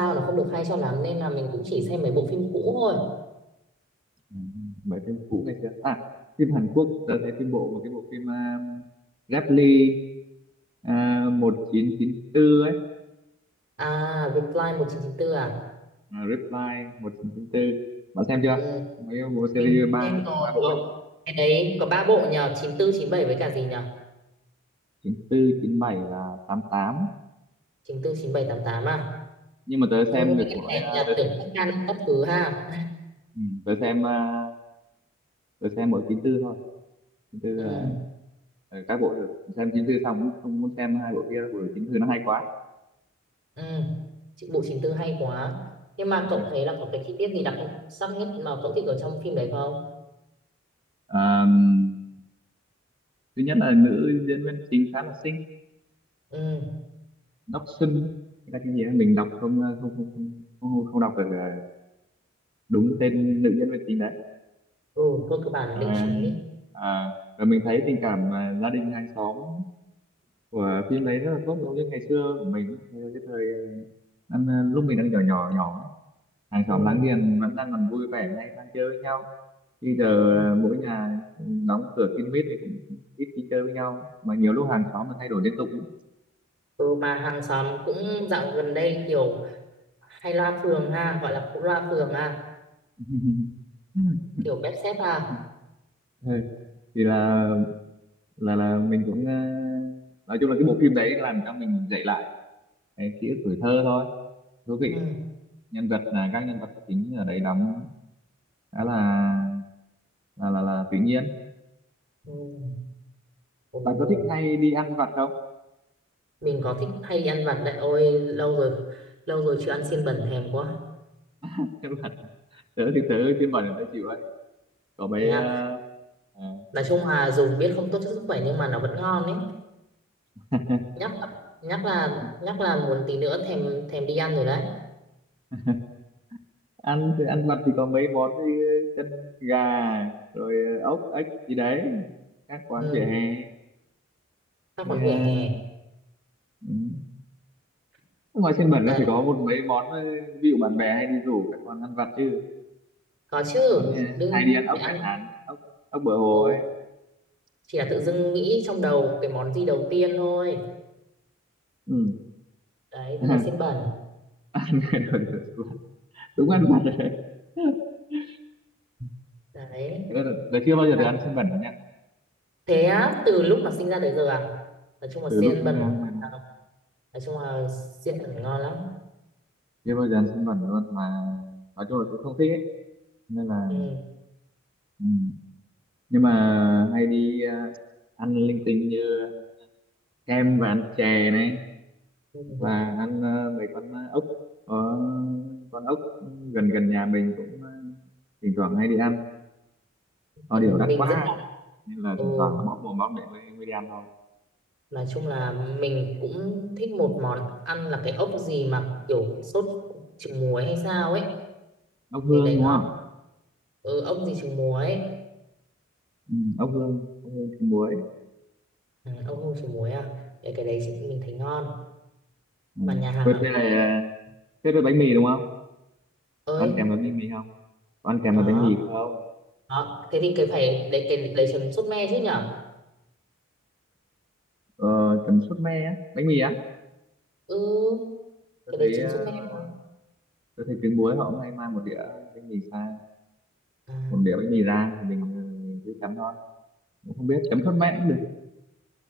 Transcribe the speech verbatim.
Sao nó không được hay cho lắm nên là mình cũng chỉ xem mấy bộ phim cũ thôi. Ừm, mấy phim cũ ngày xưa. À, phim Hàn Quốc tớ thấy phim bộ một cái bộ phim uh, Reply uh, một chín chín tư ấy. À, Reply một chín chín tư à? Uh, Reply một chín chín tư. Bạn xem chưa? Ừ. Mấy bộ series ba ba bộ. Cái đấy có ba bộ nhờ, chín tư, chín bảy với cả gì nhờ? chín tư, chín bảy là tám tám. chín tư, chín bảy, tám tám à? Nhưng mà tớ xem được của là tưởng căn các thứ ha. Ừ, tớ xem uh, tớ xem mỗi chín tư thôi. chín tư là ừ. các bộ được xem chín tư xong không muốn xem hai bộ kia, bộ chín tư nó hay quá. Ừ, bộ chín tư hay quá. Nhưng mà cậu thấy là có cái chi tiết gì đặc sắc nhất mà cậu thích ở trong phim đấy không? Um, thứ nhất là nữ diễn viên chính khá là xinh. Ừ. Đốc Xuân, cái gì mình đọc không không không không, không đọc được đúng tên nữ diễn viên chính đấy. Ừ, thôi các bạn định chính đi. À, và mình thấy tình cảm gia đình hàng xóm của phim đấy rất là tốt, giống như ngày xưa của mình, cái thời năm lúc mình đang nhỏ nhỏ nhỏ, hàng xóm láng giềng vẫn đang còn vui vẻ hay đang chơi với nhau. Bây giờ mỗi nhà đóng cửa kín mít thì cũng ít đi chơi với nhau, mà nhiều lúc hàng xóm mà thay đổi liên tục. Ừ, mà hàng xóm cũng dạo gần đây kiểu hay loa phường ha, gọi là cũng loa phường ha. Kiểu bếp xếp à. Ừ, thì là là là mình cũng nói chung là cái bộ phim đấy làm cho mình dậy lại cái ký ức tuổi thơ thôi, thú vị. Ừ. Nhân vật là các nhân vật chính ở đấy đóng khá là là là, là tự nhiên. Ừ. Bạn có thích hay đi ăn vặt không? Mình có thích hay đi ăn vặt đấy. Ôi lâu rồi lâu rồi chưa ăn xiên bẩn, thèm quá. Tớ thì tớ xiên bẩn tớ chịu ấy. Có mấy uh, uh... nói chung là dùng biết không tốt cho sức khỏe nhưng mà nó vẫn ngon ấy. nhắc nhắc là nhắc là muốn tí nữa thèm thèm đi ăn rồi đấy. Ăn thì ăn vặt thì có mấy món như chân gà rồi ốc ếch gì đấy, các quán vỉa hè. Các quán vỉa hè. Ừ. Ngoài xiên bẩn nó phải có một mấy món, ví dụ bạn bè hay đi rủ các quán ăn vặt chứ. Có chứ. Đừng hay đi ăn ốc chẳng hạn, ốc, ốc bờ hồ ấy. Chỉ là tự dưng nghĩ trong đầu cái món gì đầu tiên thôi. Ừ. Đấy, là xiên bẩn. Đúng ăn vặt rồi. Đấy. Là chưa bao giờ được ăn xiên bẩn nhá. Thế á, từ lúc mà sinh ra tới giờ à? Nói chung là xiên bẩn Nói chung là xiên bẩn ngon lắm. Chưa bao giờ ăn xiên bẩn luôn, mà nói chung là cũng không thích ấy. Nên là ừ. Ừ. Nhưng mà hay đi uh, ăn linh tinh như kem và ăn chè này. Ừ. Và ăn uh, mấy con ốc, có con ốc gần gần nhà mình cũng uh, thỉnh thoảng hay đi ăn. Có điều đắt quá rất... nên là thỉnh thoảng nó bóp mồm bóp miệng mới, mới đi ăn thôi. Nói chung là mình cũng thích một món ăn là cái ốc gì mà kiểu sốt trứng muối hay sao ấy. Ốc hương đúng không? Ừ, ốc gì trứng muối. Ừ, ốc hương, ốc hương trứng muối. Ừ, ốc hương trứng muối à? Để cái đấy mình thấy ngon. Ừ. Mà nhà hàng Phết với này, phết với bánh mì đúng không? Ơi. Ăn kèm với bánh mì không? Ăn kèm với bánh mì không? Đó, thế thì cái phải đấy cái đấy chấm sốt me chứ nhở? Ờ, chấm sốt me á, bánh mì á? Ừ, cái đấy chấm sốt me. Tôi thấy trứng muối họ cũng hay mang một đĩa bánh mì sang, à. một đĩa bánh mì ra thì mình, mình cứ chấm thôi. Cũng không biết chấm sốt me cũng được.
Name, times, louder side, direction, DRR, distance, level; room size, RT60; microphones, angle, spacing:
voice 1, 0.0-3.1 13.8-15.6 18.6-18.8 19.6-20.8 21.3-23.9 27.9-29.2 30.1-32.9 37.6-38.0 43.6-44.0 44.4-45.6 46.0-49.9 56.3-56.8 65.0-66.4 76.7-77.1 80.3-80.4 86.8-89.6 90.1-92.4 94.4-95.4 104.9-105.2 112.2-112.9 113.7-114.3 116.4-120.8 125.2-125.6 126.7-129.4 131.0-131.3 131.6-134.7 142.8-143.1 144.8-145.5 148.8-149.0 153.3-154.4 154.8-155.0 156.3-156.6 157.7-160.6 162.9-163.9 166.5-166.7 169.5-170.1 171.0-171.1 172.7-174.5 175.0-175.9 176.2-176.4 177.1-178.9 183.7-184.0 192.3-192.6 200.5-201.4 202.2-202.6 204.9-211.3 212.3-212.8 213.8-215.0 219.0-221.7 222.8-223.7 226.5-226.8 228.3-228.7 229.7-232.5 237.5-238.0 238.7-239.7 243.9-244.2, equal, 60° right, 3 dB, 6.0 m, -26 dB
voice 2, 4.3-6.0 6.4-8.8 9.3-10.0 10.8-12.8 16.1-17.8 18.1-18.6 19.0-20.7 25.0-27.1 29.7-31.1 33.4-34.5 35.6-36.6 37.4-38.0 38.7-39.3 39.6-42.4 51.1-52.2 53.4-55.4 57.5-58.1 58.5-60.3 60.6-61.6 62.7-64.1 65.8-66.4 66.7-67.1 67.4-69.7 70.5-73.8 74.3-75.9 76.5-79.2 79.8-85.9 93.1-93.5 93.9-94.4 95.3-95.4 96.2-96.5 96.9-97.7 98.4-100.0 100.3-102.3 103.0-104.1 104.7-105.0 105.7-107.9 108.7-109.6 110.4-111.3 113.8-115.3 121.4-122.1 122.8-124.2 125.0-125.8 126.4-126.6 130.5-131.0 135.5-135.8 136.8-142.1 142.5-143.5 144.8-145.5 146.6-147.1 148.3-152.4 153.8-155.6 155.9-156.6 161.9-162.2 163.2-163.5 164.5-165.7 166.2-167.2 167.6-167.8 168.1-168.4 169.0-169.1 170.1-171.7 175.3-176.3 179.9-182.6 183.3-183.9 185.0-185.3 186.1-187.7 188.2-189.4 190.3-191.6 192.6-194.2 194.7-198.0 198.4-199.2 200.5-201.3 201.9-204.1 212.1-212.9 216.3-218.0 222.8-224.1 224.6-225.4 226.6-227.4 228.0-229.2 234.8-236.6 238.8-239.7 240.6-243.0 244.1-246.3 247.1-248.2, left 1 dB, 25° right, 8 dB, 2.1 m, -24 dB
25.5 x 22.0 x 9.2 m, 0.89 s
head